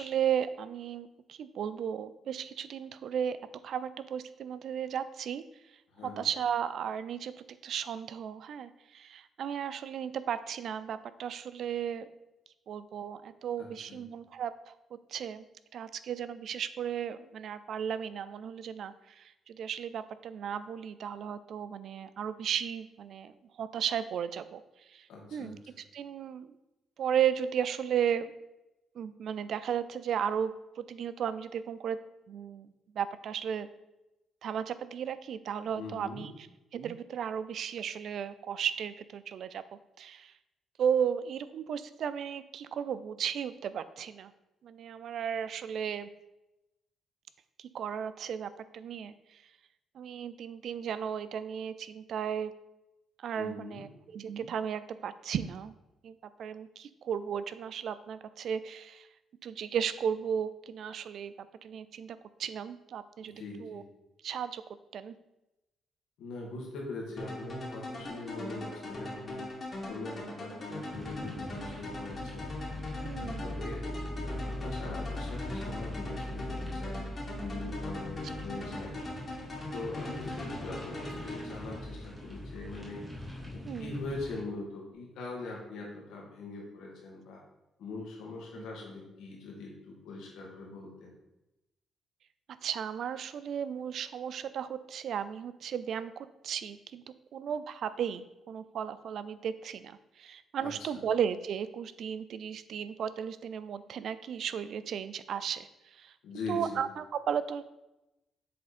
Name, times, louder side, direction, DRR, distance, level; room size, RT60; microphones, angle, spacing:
voice 1, 0.0-3.4 3.6-5.4 6.0-12.1 12.7-14.7 15.1-15.5 15.7-23.3 23.6-24.6 24.9-25.6 25.9-26.5 27.0-28.3 29.0-32.0 32.3-33.7 34.4-36.5 36.7-39.6 40.0-40.3 40.8-44.3 44.6-46.1 47.6-49.4 49.9-52.5 53.2-55.7 56.0-59.1 59.4-61.3 61.6-63.8 64.2-64.6 64.9-65.2 73.0-73.4 78.2-78.3 83.6-83.9 88.6-88.7 92.6-97.0 97.3-106.1 106.5-107.6, right 8 dB, 65° right, 14 dB, 0.4 m, -35 dB
voice 2, 6.0-6.3 13.6-14.0 25.1-25.5 35.7-36.3 53.4-53.9 63.2-63.8 66.2-69.4 69.9-72.5 73.2-73.8 74.2-77.0 77.4-79.0 79.7-83.0 83.5-87.4 87.8-91.1 100.6-100.7 106.2-106.8, left 3 dB, 85° left, -1 dB, 2.0 m, -42 dB
sound 1, 67.2-82.2, left 1 dB, 35° left, 2.0 m, -41 dB
sound 2, 70.9-84.4, left 1 dB, 15° right, 1.6 m, -41 dB
7.7 x 3.7 x 4.2 m, 0.95 s
cardioid pair, 90°, 0 cm